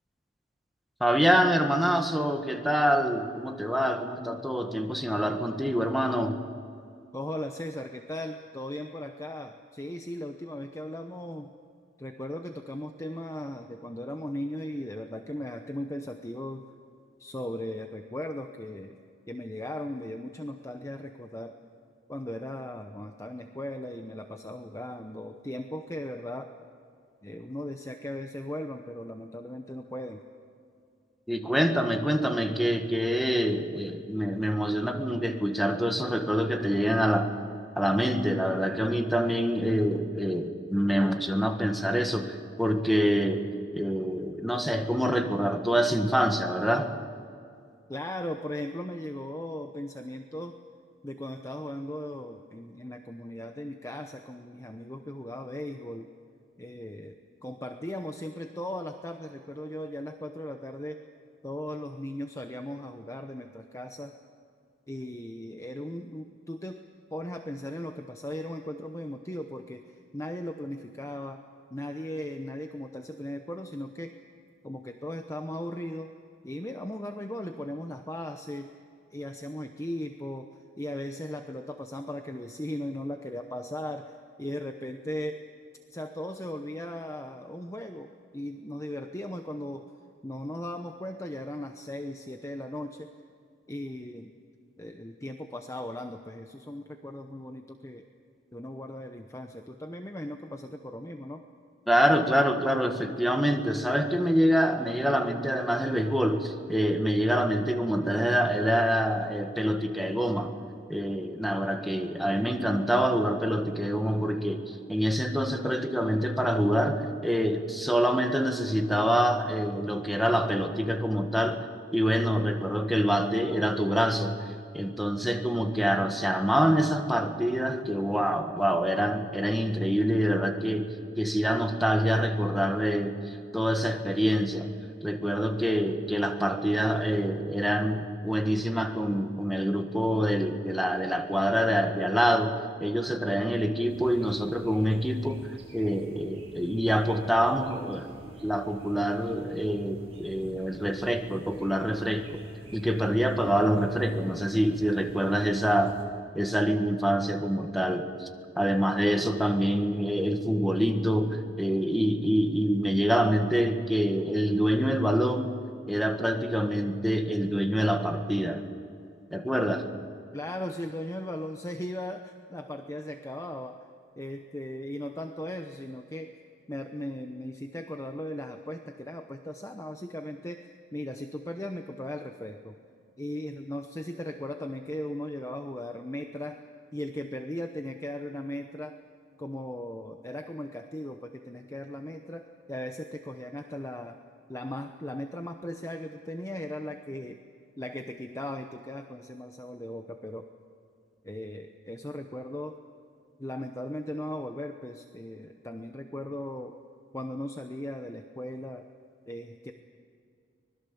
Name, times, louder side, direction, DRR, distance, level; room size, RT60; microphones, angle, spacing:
voice 1, 1.0-6.4 31.3-37.3 37.8-43.4 43.7-46.9 101.9-110.5 110.9-121.6 121.9-134.7 135.0-145.4 145.7-148.1 148.4-152.4 152.7-155.9 156.3-158.3 158.6-165.5 165.9-168.6 169.3-169.9, equal, ahead, 4 dB, 1.7 m, -26 dB
voice 2, 7.1-11.5 12.0-16.7 17.2-19.0 19.3-21.5 22.1-26.5 27.2-30.2 47.9-50.6 51.0-56.1 56.6-61.1 61.4-64.1 64.9-66.8 67.1-71.4 71.7-74.2 74.6-76.1 76.4-78.7 79.1-85.4 85.9-89.9 90.2-93.1 93.7-94.4 94.8-98.0 98.5-101.4 170.3-173.9 174.2-176.4 176.7-182.8 183.2-186.6 186.9-189.0 189.4-194.2 194.5-197.4 197.8-200.4 201.2-202.8 203.4-206.8 207.1-208.9 209.3-209.7, left 1 dB, 15° left, 5 dB, 0.9 m, -37 dB
sound 1, 143.9-156.0, right 1 dB, 35° right, 6.4 m, -49 dB
25.0 x 20.5 x 7.0 m, 2.3 s
head